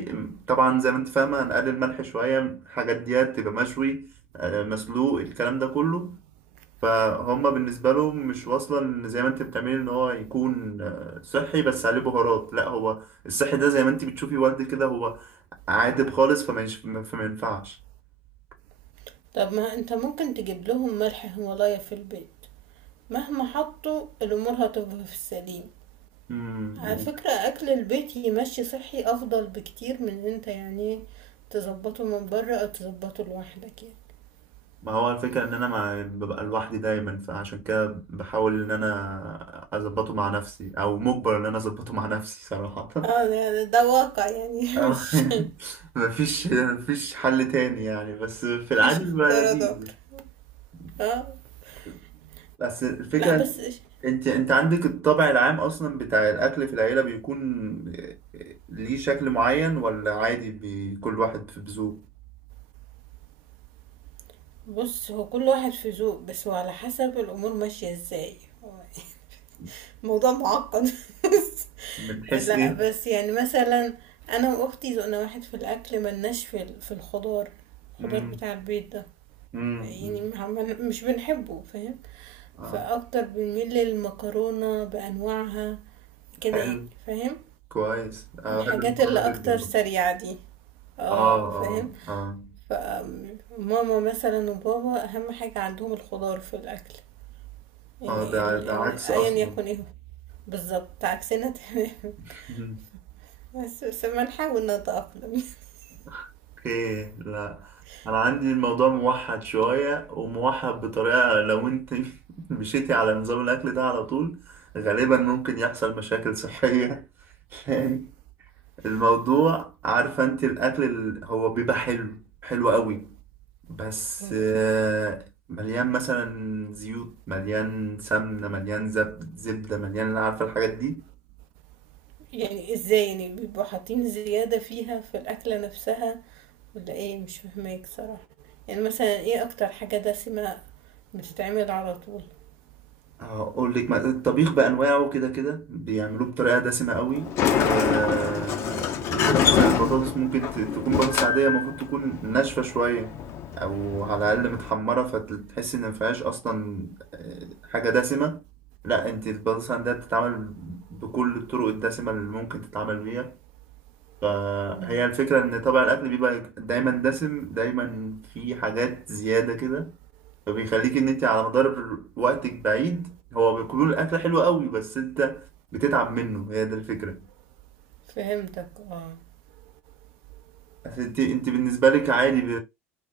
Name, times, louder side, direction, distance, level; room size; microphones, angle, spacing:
voice 1, 0.0-4.1 4.3-6.2 6.8-15.3 15.7-17.8 26.3-27.0 34.8-43.1 44.8-49.9 50.7-50.9 51.9-52.0 52.6-53.5 54.0-62.0 69.6-69.7 72.0-72.8 78.0-78.4 79.5-80.3 82.6-82.9 86.5-86.8 87.7-89.7 91.1-92.5 98.1-99.5 102.3-102.8 106.0-106.3 106.6-107.6 108.0-114.4 114.7-117.1 117.5-118.1 118.8-123.1 123.7-131.0 143.2-153.2 153.6-158.4 158.8-163.4 164.2-170.0 170.5-175.4 175.7-177.3 180.8-182.6, right 5 dB, 30° right, 0.8 m, -26 dB
voice 2, 19.3-22.3 23.1-25.7 26.8-31.1 31.5-33.9 43.0-45.5 48.8-49.0 49.2-49.8 50.1-50.2 51.0-51.4 51.7-51.9 53.1-53.7 64.7-68.4 68.6-69.1 69.7-74.0 74.3-77.5 78.0-79.0 79.8-82.4 82.7-85.8 86.4-87.4 88.5-90.4 91.0-92.2 92.7-96.8 98.0-99.9 100.5-102.6 103.5-105.5 107.9-108.1 124.2-124.3 132.3-136.2 136.7-138.2 138.7-140.6 141.1-142.2 164.8-165.0 178.2-179.2, right 10 dB, 55° right, 0.3 m, -28 dB
Sliding door, 147.1-154.7, left 8 dB, 40° left, 0.4 m, -26 dB
2.1 x 2.0 x 3.3 m
figure-of-eight pair, 65°, 7 cm